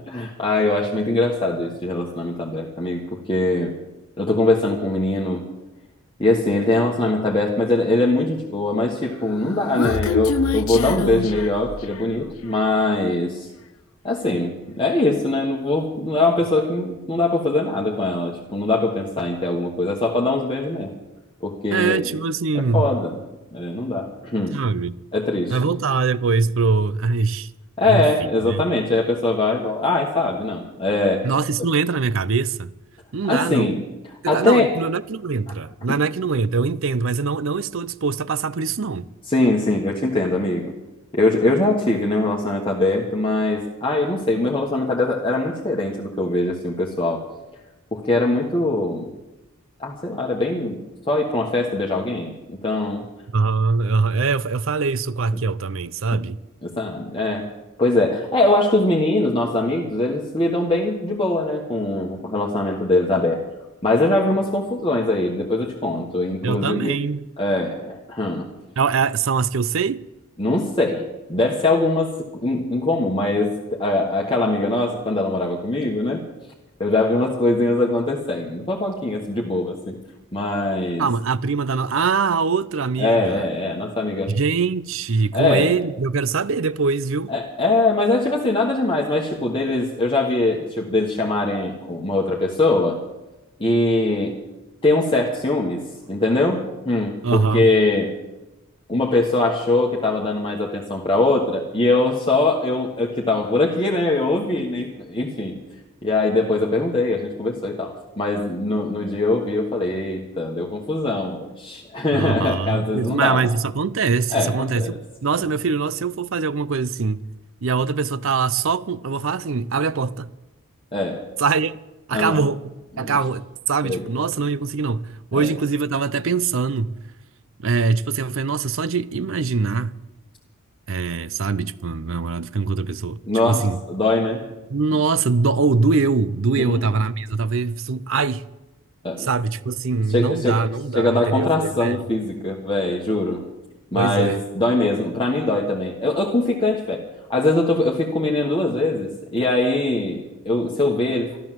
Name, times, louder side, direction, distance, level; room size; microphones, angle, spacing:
voice 1, 0.0-3.0 3.3-3.7 4.2-5.4 6.2-13.5 14.0-20.9 21.4-22.0 22.5-23.2 23.5-24.6 25.1-25.6 27.8-31.2 33.3-33.8 34.3-34.7 39.3-40.7 41.1-47.2 47.9-49.1 49.8-50.8 51.0-53.0 56.6-57.5 57.8-63.4 63.8-66.9 67.4-68.5 70.4-72.1 72.4-76.2 76.8-80.0 80.3-81.1 83.0-84.3 85.3-85.7 87.3-93.0 93.6-94.3 94.8-95.8 96.1-98.1 98.9-105.5 106.0-113.5 114.3-114.9 120.9-121.2 122.1-122.4 123.0-123.2 123.8-124.1 125.3-125.5 133.3-133.6 133.9-134.4 136.6-136.8 139.0-139.3 140.1-140.6 140.9-143.4 143.9-147.0 147.3-151.4, left 2 dB, 25° left, 1.4 m, -22 dB
Human voice, 9.2-12.2, left 4 dB, 75° left, 0.7 m, -25 dB
voice 2, 21.7-22.9 24.5-24.9 25.5-27.5 27.8-28.0 28.4-28.6 31.2-32.7 33.1-33.8 34.2-39.1 53.3-56.4 66.4-67.2 68.8-70.0 81.0-83.4 84.3-87.3 97.2-97.7 112.1-117.2 117.6-120.3 121.4-121.8 122.1-127.0 127.6-130.0 130.9-133.2 133.5-133.8 134.7-138.4 139.2-142.1 143.9-144.4, right 4 dB, 65° right, 0.5 m, -22 dB
13.5 x 13.0 x 7.5 m
head